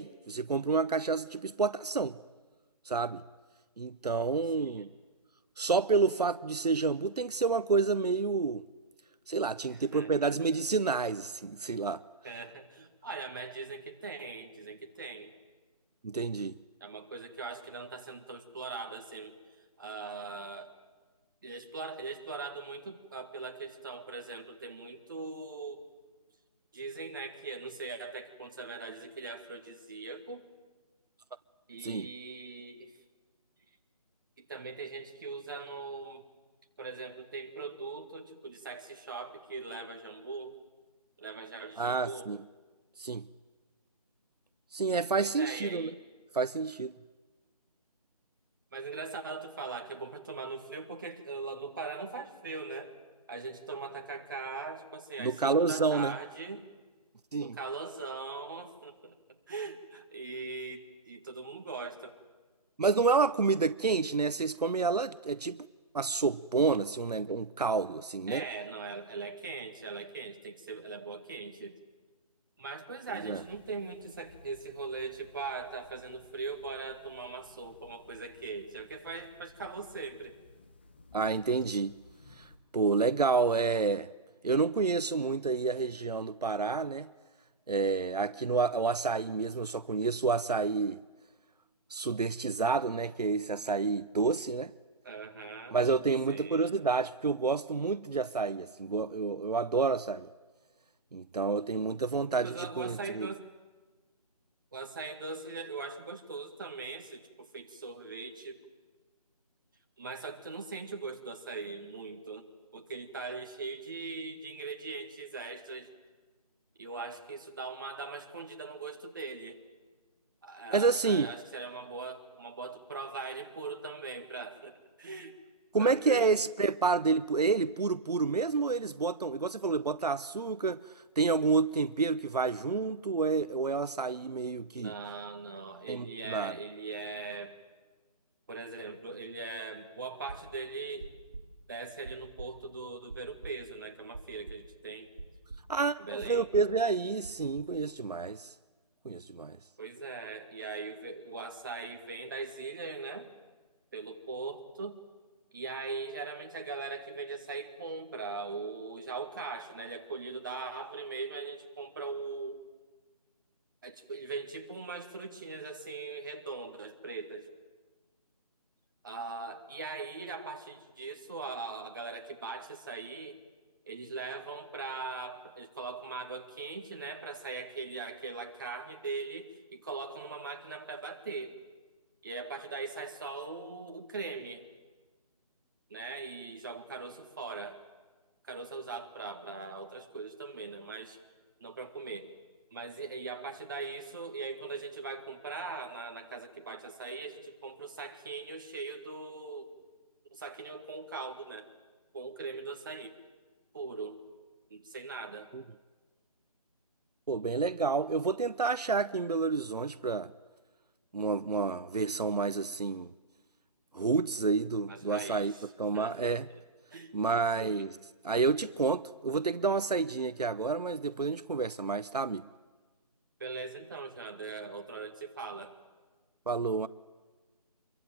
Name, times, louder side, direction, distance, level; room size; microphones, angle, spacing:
voice 1, 0.0-2.2 2.9-3.2 3.8-4.9 5.6-8.6 9.3-12.0 16.0-16.5 31.8-32.1 41.8-42.4 43.0-43.3 44.7-45.9 46.3-46.9 55.2-56.2 57.3-57.6 62.8-65.7 65.9-68.4 73.2-73.4 81.1-82.0 82.4-84.1 84.4-87.1 87.7-91.0 91.9-94.7 95.7-100.3 101.1-103.3 120.7-121.3 125.7-130.9 131.2-134.9 135.9-136.5 145.7-148.5 149.0-149.6 205.5-205.6 207.3-210.3 211.1-213.1 213.9-215.5 215.8-216.5 217.1-217.9 218.2-222.5 226.5-226.9, right 4 dB, 90° right, 0.7 m, -29 dB
voice 2, 4.6-4.9 9.7-10.4 12.2-15.3 16.8-19.4 19.8-20.7 21.4-25.9 26.7-30.5 31.7-33.0 34.4-36.2 36.8-40.5 41.2-42.3 45.2-46.0 48.7-52.9 53.3-56.7 57.3-59.2 59.5-62.2 68.3-71.8 72.6-80.4 95.0-95.8 96.3-96.7 102.3-103.5 104.7-108.6 110.0-115.9 116.8-119.6 120.4-125.4 125.8-126.3 134.7-137.6 138.5-141.1 141.7-145.1 146.0-146.5 149.8-153.3 153.9-155.0 155.5-162.6 163.8-167.5 169.0-173.4 173.9-181.6 182.2-184.6 185.9-187.8 188.4-191.2 191.6-192.3 192.7-199.7 200.3-201.7 202.1-203.2 203.7-204.2 204.7-205.5 214.9-215.6 215.9-216.6 216.9-217.2 217.6-217.8 223.4-225.8, right 4 dB, 30° right, 1.9 m, -40 dB
sound 1, 73.2-82.6, left 2 dB, 15° left, 0.9 m, -58 dB
sound 2, 140.3-144.9 145.1-145.9 146.2-146.8 147.2-147.8, right 3 dB, 65° right, 3.6 m, -45 dB
26.5 x 23.0 x 9.1 m
figure-of-eight pair, 170°, 20 cm